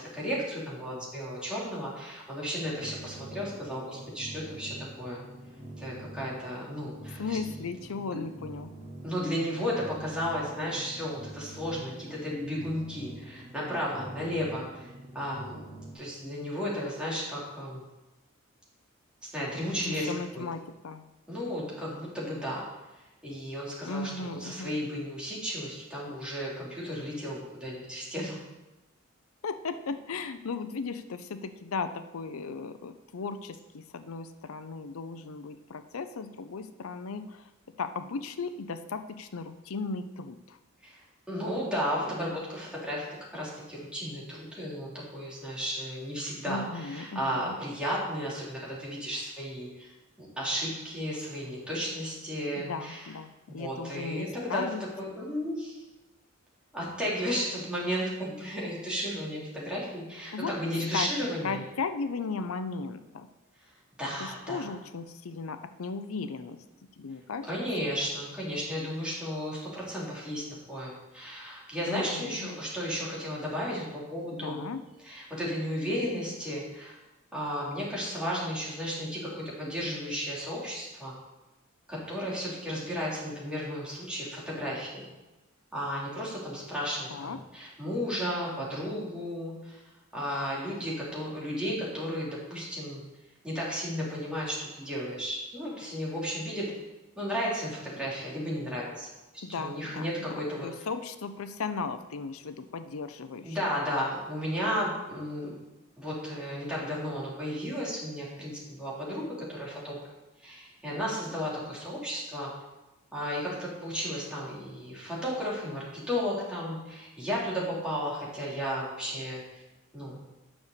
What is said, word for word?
коррекцию, там от с белого-черного. Он вообще на это всё посмотрел, сказал: "Господи, что это вообще такое? Это какая-то, ну" В смысле, чего? Не понял. Ну, для него это показалось, знаешь, всё вот это сложно, какие-то там бегунки направо, налево. Ам, то есть для него это, знаешь, как, ам не знаю, дремучий лес Высшая какой-то. математика. Ну, вот как будто бы да. И он сказал, что Мгм, вот со мгм. своей бы неусидчивостью там уже компьютер летел бы куда-нибудь в стену. Ну, вот видишь, это всё-таки, да, такой, э, творческий, с одной стороны, должен быть процесс, а с другой стороны, это обычный и достаточно рутинный труд. Ну да, вот обработка фотографий- это как раз таки рутинный труд. И он такой, знаешь, э, не всегда, Мгм, мгм. а, приятный, особенно когда ты видишь свои, м, ошибки, свои неточности. Да, да, и это Вот, уже не и тогда ты исправить. такой, м, оттягиваешь этот момент как бы ретуширования фотографий. Ну, как бы Вот, не кстати, про ретуширования оттягивание момента. Да, Это ж да. тоже очень сильно от неуверенности, тебе не кажется? Конечно, конечно, я думаю, что сто процентов есть такое. Я знаешь, что Мгм. еще что еще хотела добавить вот по поводу Да. вот этой неуверенности? А, мне кажется, важно еще, знаешь, найти какое-то поддерживающее сообщество, которое всё-таки разбирается, например, в моем случае, в фотографии. А не просто там спрашивать там Так. мужа, подругу, а люди, кото людей, которые, допустим, не так сильно понимают, что ты делаешь. Ну, то есть они, в общем, видят, ну, нравится им фотография, либо не нравится. То есть у Да, них да, нет да. какой-то То вот есть сообщество профессионалов, ты имеешь в виду, поддерживающее. Да, да, у меня, м, вот, э, не так давно оно появилось. У меня, в принципе, была подруга, которая фотограф, и она создала такое сообщество. А, и как-то получилось, там и фотограф, и маркетолог там, и я туда попала, хотя я вообще, ну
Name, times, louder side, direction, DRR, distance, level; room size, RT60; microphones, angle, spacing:
voice 1, 0.0-5.2 5.8-7.4 8.1-8.2 9.0-15.6 15.9-17.8 19.3-20.5 21.3-22.6 23.2-28.4 40.8-43.1 43.3-49.9 50.2-53.2 53.5-54.6 55.0-55.8 56.7-61.6 64.0-64.7 67.4-74.6 75.0-77.0 77.3-81.1 81.9-85.1 85.7-89.8 90.1-93.0 93.4-96.7 97.2-99.1 99.5-100.9 103.4-105.6 106.0-110.0 110.4-112.5 113.1-119.6 119.9-120.3, equal, 5° right, -7 dB, 3.7 m, -34 dB
sound 1, 2.6-15.9, right 1 dB, 30° right, 1.6 m, -46 dB
voice 2, 7.2-8.7 19.8-21.0 23.8-24.8 29.4-37.5 37.8-40.6 46.5-47.6 52.5-54.8 60.3-60.5 60.9-61.1 61.4-63.3 64.2-66.6 67.0-67.5 71.9-72.5 74.4-74.8 87.1-87.4 99.4-103.7, left 4 dB, 80° left, 10 dB, 0.6 m, -36 dB
10.0 x 6.5 x 6.7 m, 1.0 s
head